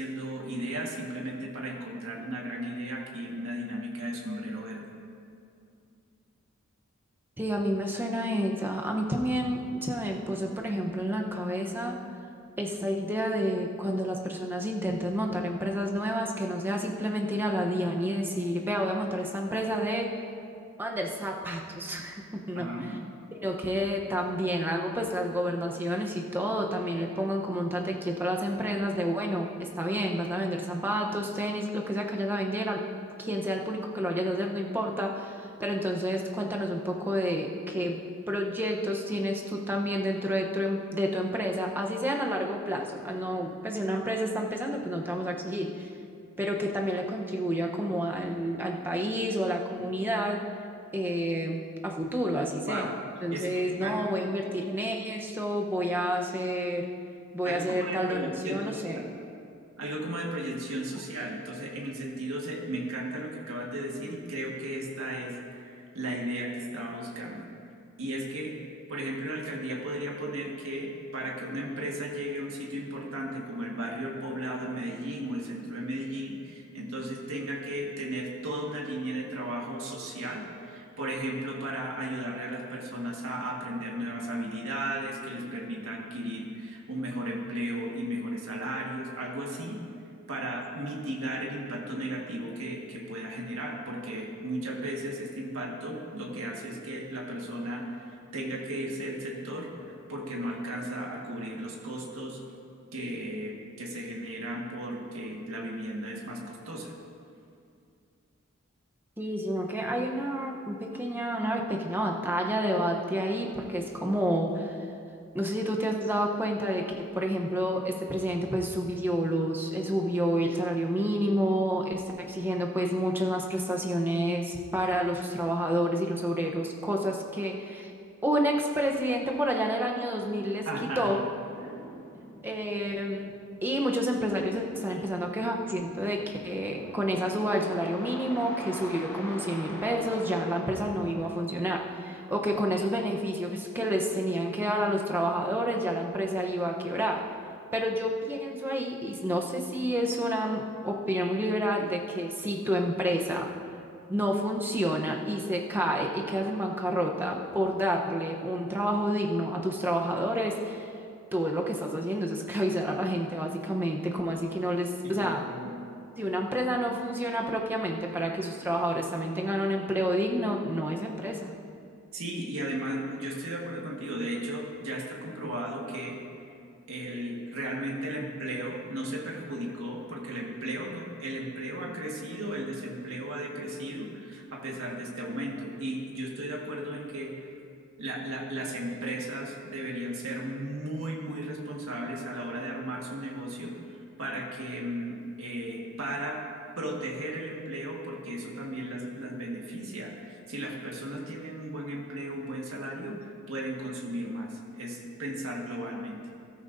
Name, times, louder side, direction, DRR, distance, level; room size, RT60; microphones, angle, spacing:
voice 1, 0.0-4.9 22.5-23.0 49.8-49.9 52.6-53.0 53.3-54.1 57.4-59.1 59.8-67.5 68.0-68.5 68.9-89.8 90.3-102.4 102.9-106.9 130.6-131.2 165.2-166.0 168.1-168.2 172.1-176.2 176.9-187.5 188.0-196.4 196.8-206.2, right 1 dB, 75° right, -1 dB, 1.7 m, -35 dB
voice 2, 7.4-12.0 12.6-20.1 20.8-22.7 23.4-32.8 33.2-45.9 46.4-50.4 50.9-52.9 53.2-56.9 57.3-59.0 109.2-114.9 115.3-127.9 128.2-130.7 131.0-131.3 132.4-133.3 133.6-147.2 147.7-153.5 154.1-160.9 161.3-165.4 166.2-171.5, equal, 10° right, 1 dB, 0.8 m, -29 dB
sound 1, 131.5-141.3, left 1 dB, 10° left, 1.2 m, -44 dB
14.0 x 13.0 x 2.6 m, 2.4 s
head